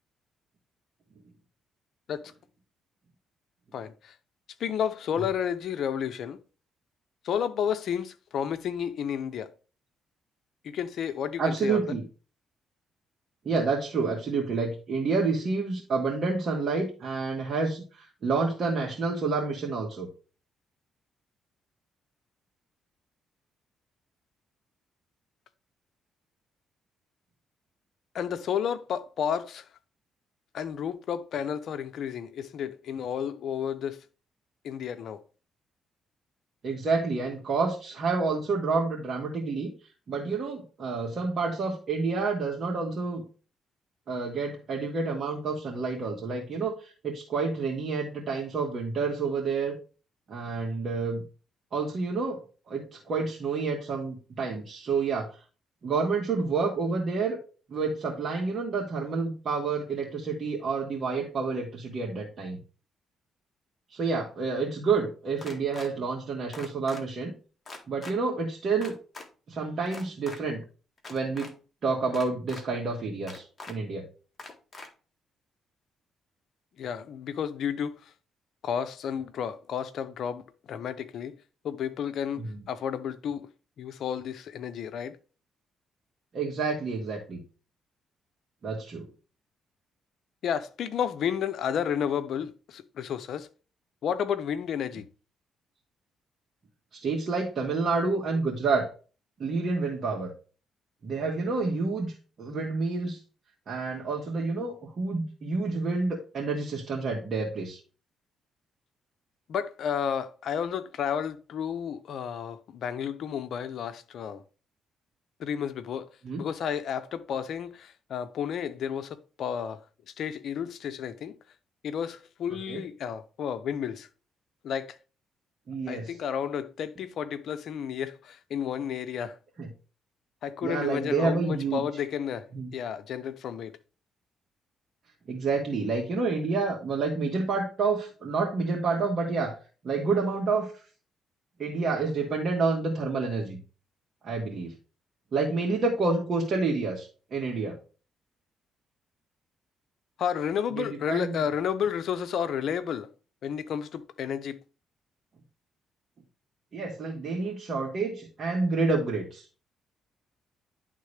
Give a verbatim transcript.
That's fine. Speaking of solar energy revolution, solar power seems promising in in India. You can say what you can say on that. Absolutely. Yeah, that's true. Absolutely. Like India receives abundant sunlight and has launched the National Solar Mission also. And the solar pa- parks and rooftop panels are increasing, isn't it, in all over this India now? Exactly. And costs have also dropped dramatically. But you know, uh, some parts of India does not also uh, get adequate amount of sunlight also. Like, you know, it's quite rainy at the times of winters over there. And uh, also, you know, it's quite snowy at some times. So yeah, government should work over there with supplying, you know, the thermal power electricity or the wired power electricity at that time. So yeah, uh, it's good if India has launched a national solar mission, but you know, it's still sometimes different when we talk about this kind of areas in India. Yeah, because due to costs and dro- cost have dropped dramatically, so people can Mhm. affordable to use all this energy, right? Exactly, exactly. That's true. Yeah, speaking of wind and other renewable s- resources, what about wind energy? States like Tamil Nadu and Gujarat lead in wind power. They have, you know, huge windmills and also the, you know, huge, huge wind energy systems at their place. But uh, I also traveled through uh, Bangalore to Mumbai last uh, three months before Hmm? because I after passing uh, Pune there was a uh, station hill station I think it was Okay. fully uh, uh, windmills like I think Yes. around uh, thirty forty plus in near in one area. I Yeah, couldn't like imagine they have how a much power huge. they can uh, Mhm. yeah generate from it. Exactly. Like, you know, India, well, like major part of, not major part of, but yeah, like good amount of India is dependent on the thermal energy, I believe. Like mainly the co coastal areas in India. Our They renewable rela- uh, depend. renewable resources are reliable when it comes to energy. Yes, like they need shortage and grid upgrades.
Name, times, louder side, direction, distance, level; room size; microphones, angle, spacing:
voice 1, 3.7-4.1 4.6-6.4 7.2-9.5 10.6-11.9 28.1-29.6 30.5-34.0 34.6-35.2 76.8-78.1 78.6-81.3 81.6-83.5 83.8-85.2 90.4-93.5 94.0-95.0 109.5-114.4 115.4-116.1 116.4-119.8 120.2-121.4 121.8-124.1 124.6-125.0 125.9-129.4 130.4-132.5 132.7-133.7 150.2-153.1 153.4-154.6, left 8 dB, 70° left, 0.7 m, -31 dB
voice 2, 11.4-12.0 13.5-20.1 36.6-39.7 40.1-43.2 44.1-49.8 50.3-51.2 51.7-52.4 52.7-55.3 55.8-57.4 57.7-62.6 63.9-67.3 67.9-68.9 69.5-70.6 71.1-71.5 71.8-74.1 82.4-82.6 86.3-87.4 88.6-89.1 96.9-98.9 99.4-100.3 101.0-102.1 102.4-103.2 103.7-107.8 116.2-116.4 122.7-122.8 125.7-126.1 129.6-129.7 130.6-131.8 132.5-132.7 135.3-139.5 139.8-140.7 141.6-143.6 144.2-144.7 145.3-147.8 150.8-151.4 156.7-159.4, right 4 dB, 50° right, 1.9 m, -29 dB
sound 1, 65.4-65.9 66.5-67.0 67.6-68.1 68.8-69.3 69.9-70.4 71.0-71.5 72.1-72.6 73.3-73.7 74.4-74.9, left 3 dB, 30° left, 1.7 m, -43 dB
11.0 x 3.7 x 3.4 m
cardioid pair, 90°, 0 cm